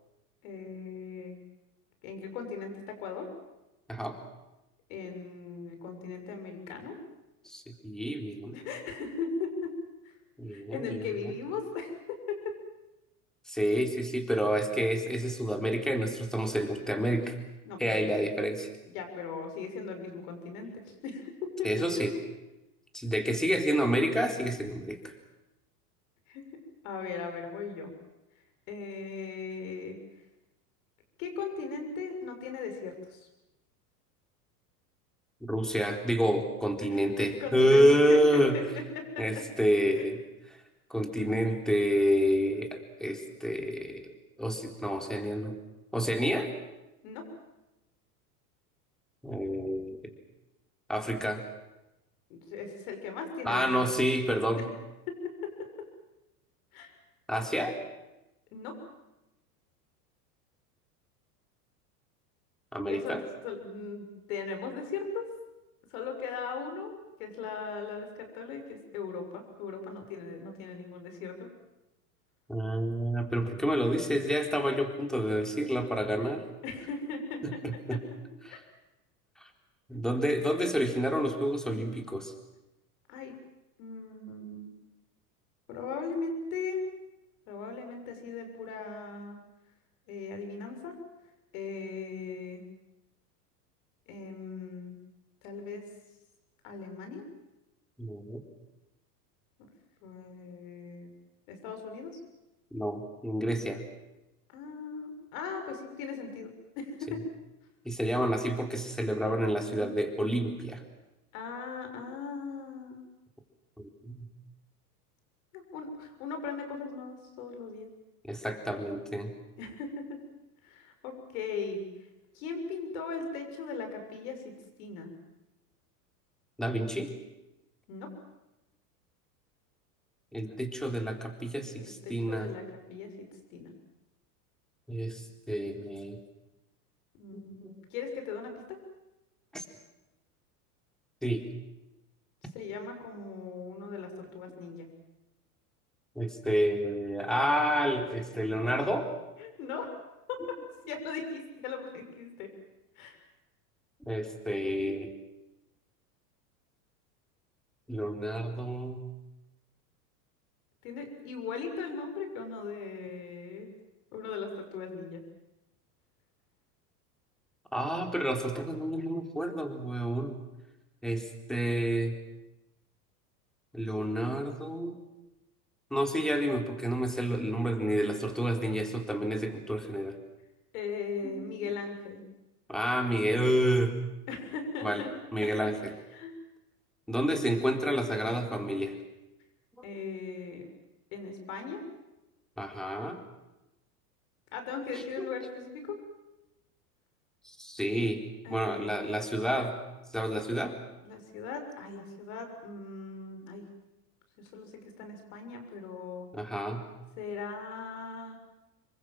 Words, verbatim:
Eh, ¿en qué continente está Ecuador? Ajá. En el continente americano. Sí, bien. Bien, En el que bien. vivimos. Sí, sí, sí, pero es que es, ese es Sudamérica y nosotros estamos en Norteamérica. No, Es ahí la diferencia. ya, pero sigue siendo el mismo continente. Eso sí. Si de que sigue siendo América, sigue siendo América. A ver, a ver, voy yo. Eh, ¿Qué continente no tiene desiertos? Rusia, digo, continente. Continente. Ah, este, continente, este, Oce- no, Oceanía no. ¿Oceanía? No, Eh, África. ese es el que más tiene Ah, no, desiertos. sí, perdón. ¿Asia? No, que sol- ¿América? sol- mm, tenemos desiertos. Solo queda uno, que es la, la descartable, que es Europa. Europa no tiene, no tiene ningún desierto. Ah, pero ¿por qué me lo dices? Ya estaba yo a punto de decirla para ganar. ¿Dónde, dónde se originaron los Juegos Olímpicos? Ay, mm, probablemente, probablemente así de pura eh, adivinanza. eh, em, Tal vez Alemania, No, eh, Estados Unidos. no, en Grecia, Ah, ah, pues sí, tiene sentido. sí. Y se llaman así porque se celebraban en la ciudad de Olimpia. Ah, ah. Uno, uno aprende cosas nuevas todos los días. Exactamente. Ok. ¿Quién pintó el techo de la Capilla Sixtina? Da Vinci, No, el techo de la Capilla el techo de Sixtina. la Capilla Sixtina. Este, Mm, ¿Quieres que te dé una pista? sí, Se llama como uno de las tortugas ninja. este, ah, este, Leonardo, ¿No? Ya lo dijiste, ya lo dijiste. este, Leonardo, Tiene igualito el nombre que uno de uno de las tortugas ninja. ah, pero las tortugas no, no me acuerdo, weón. Este, Leonardo, no, sí, ya dime, porque no me sé el, el nombre ni de las tortugas ninja, eso también es de cultura general. Eh, Miguel Ángel. Ah, Miguel, vale, Miguel Ángel. ¿Dónde se encuentra la Sagrada Familia? Eh, en España. Ajá, Ah, tengo que decir un lugar específico. sí, bueno, la, la Eh, ciudad, ¿sabes la ciudad? la ciudad. Ay, la ciudad. mm, ay, pues yo solo sé que está en España, pero Ajá, será.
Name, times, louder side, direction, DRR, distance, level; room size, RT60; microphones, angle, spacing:
voice 1, 0.4-1.4 2.0-3.3 4.9-7.0 8.5-9.7 10.0-10.2 10.5-12.5 17.6-18.3 18.8-21.9 26.3-26.4 26.8-27.9 28.7-30.0 31.2-33.3 36.8-38.6 38.9-39.2 40.0-40.1 47.0-47.2 52.3-53.9 54.5-54.6 55.1-55.9 56.7-56.9 58.5-58.7 62.8-63.1 63.4-65.2 65.9-71.5 76.2-76.3 76.6-78.0 78.5-78.6 83.1-83.3 83.8-84.7 85.7-86.8 87.5-89.4 90.1-91.0 91.5-92.6 94.1-94.9 95.4-95.8 96.6-97.2 100.0-101.1 101.5-102.1 104.5-106.5 106.8-107.1 109.8-109.9 111.3-113.0 115.5-117.9 119.6-120.2 120.6-121.9 122.3-125.1 127.9-128.1 131.8-133.1 133.5-133.7 137.2-138.5 142.4-144.9 149.4-149.9 150.3-150.6 150.9-152.5 153.0-153.2 160.8-163.7 164.1-165.2 180.7-182.2 184.3-185.1 186.1-186.3 189.8-190.7 191.1-191.8 194.5-196.0 198.4-199.0 201.0-203.7 204.4-206.3 207.2-208.4, left 5 dB, 60° left, 6 dB, 6.7 m, -38 dB
voice 2, 7.4-8.5 10.4-11.3 13.5-17.4 17.8-18.7 21.6-22.1 22.9-25.1 35.5-38.6 39.2-40.2 40.5-40.6 40.9-44.1 44.4-45.6 45.9-46.5 49.2-50.0 50.9-51.4 53.4-54.7 57.3-57.8 62.7-63.2 72.5-76.4 77.4-78.0 78.4-78.5 79.9-82.3 98.0-98.4 102.7-103.8 107.8-110.8 113.8-114.3 118.2-119.3 126.6-127.1 130.3-132.5 134.9-136.2 137.3-137.7 139.5-139.6 141.2-141.4 146.2-149.1 154.1-155.1 157.9-159.0 167.7-170.4 171.0-172.1 173.7-175.0 175.9-180.2 181.2-181.5 182.7-183.9 184.8-185.0 185.3-185.9 187.1-189.0 192.6-193.2 194.9-195.3 197.4-199.7 200.1-200.8 206.3-206.8, equal, ahead, 4 dB, 4.0 m, -29 dB
27.0 x 23.0 x 7.6 m, 0.95 s
hypercardioid pair, 105°, 47 cm